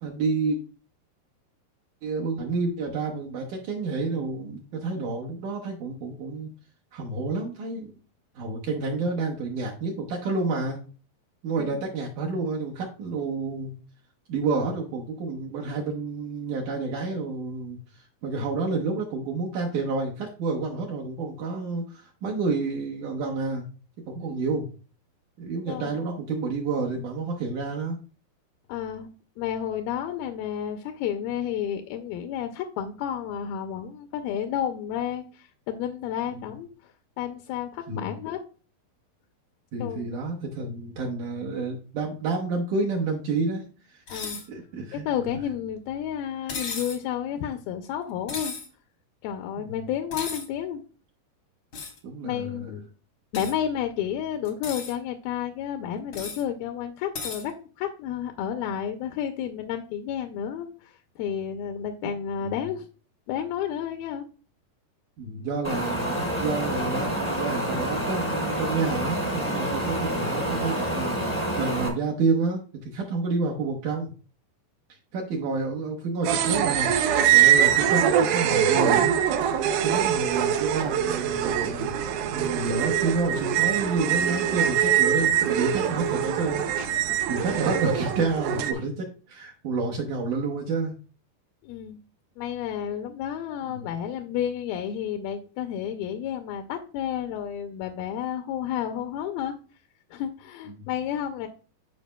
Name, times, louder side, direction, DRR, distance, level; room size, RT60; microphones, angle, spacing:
voice 1, 0.0-0.6 2.0-6.5 6.9-7.9 8.4-10.8 11.4-13.8 14.3-17.8 18.2-23.7 24.1-24.7 25.4-28.0 36.3-36.5 37.9-38.1 39.7-44.2 44.5-45.0 49.6-49.7 52.0-52.6 62.4-62.5 65.2-74.1 75.1-76.9 77.3-79.2 79.8-86.6 87.3-90.9 93.6-93.8 100.8-100.9, right 3 dB, 70° right, -1 dB, 2.0 m, -29 dB
voice 2, 28.7-29.1 29.4-38.4 39.8-40.1 44.1-44.4 44.9-48.5 49.2-50.8 52.2-52.9 53.3-62.9 63.3-64.3 91.6-92.0 92.4-99.5 100.1-101.5, left 9 dB, 80° left, 6 dB, 2.2 m, -31 dB
sound 1, 44.1-44.5 46.5-47.0 48.3-48.7 50.1-50.5 51.7-52.0 53.3-53.5 54.4-54.9 56.1-56.4 57.1-57.4, left 5 dB, 65° left, 1.2 m, -35 dB
Wind, 65.6-71.9, equal, 20° left, 0.7 m, -28 dB
sound 2, 76.2-88.7, right 10 dB, 90° right, 1.8 m, -23 dB
12.5 x 4.8 x 2.2 m, 0.37 s
omnidirectional pair, 4.5 m